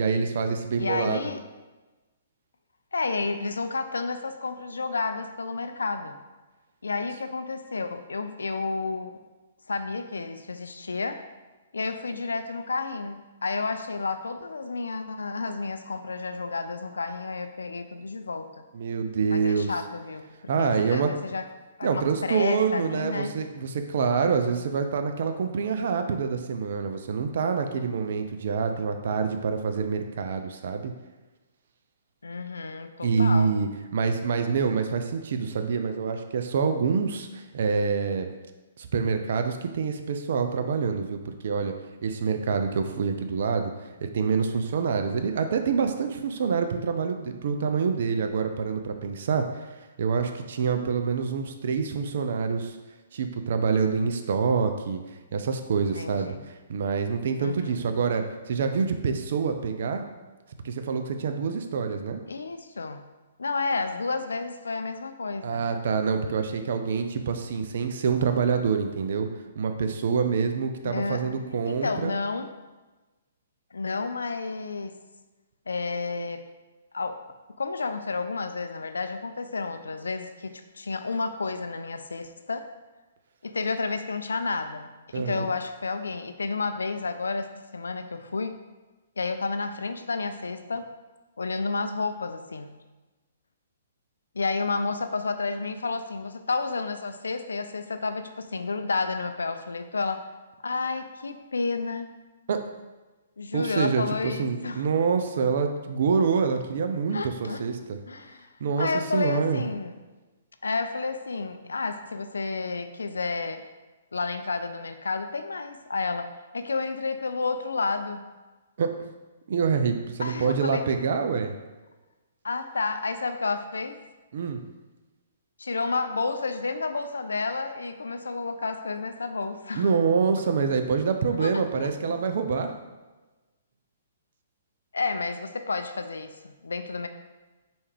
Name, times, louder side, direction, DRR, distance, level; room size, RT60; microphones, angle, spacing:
voice 1, 0.0-1.3 18.7-19.7 20.5-21.1 21.8-30.9 33.0-38.3 38.8-41.7 42.0-43.7 44.0-49.7 50.0-52.8 53.1-55.0 55.3-60.0 60.6-62.2 65.4-69.3 69.6-72.1 85.1-85.5 102.5-102.6 103.5-108.0 108.6-109.6 118.8-118.9 119.5-121.5 124.3-124.6 129.7-132.7, right 5 dB, 60° right, 7 dB, 0.4 m, -26 dB
voice 2, 0.8-1.4 2.9-6.2 6.8-9.1 9.7-11.2 11.7-18.7 19.3-20.2 20.6-21.5 21.8-23.4 32.2-33.5 55.9-56.4 57.4-57.8 62.3-63.1 63.4-65.6 70.8-71.3 71.6-72.5 73.7-75.0 75.7-76.4 76.9-77.2 77.5-82.7 83.4-88.6 89.2-90.9 91.4-92.8 94.3-100.3 100.6-102.1 103.4-104.9 107.1-107.6 108.1-108.5 108.8-109.9 110.6-113.6 114.1-118.3 120.2-120.9 122.4-124.0 125.6-129.9 130.4-130.5 131.4-132.2 134.9-137.1, left 4 dB, 80° left, 9 dB, 0.3 m, -31 dB
4.3 x 3.4 x 3.4 m, 1.2 s
hypercardioid pair, 130°, 0 cm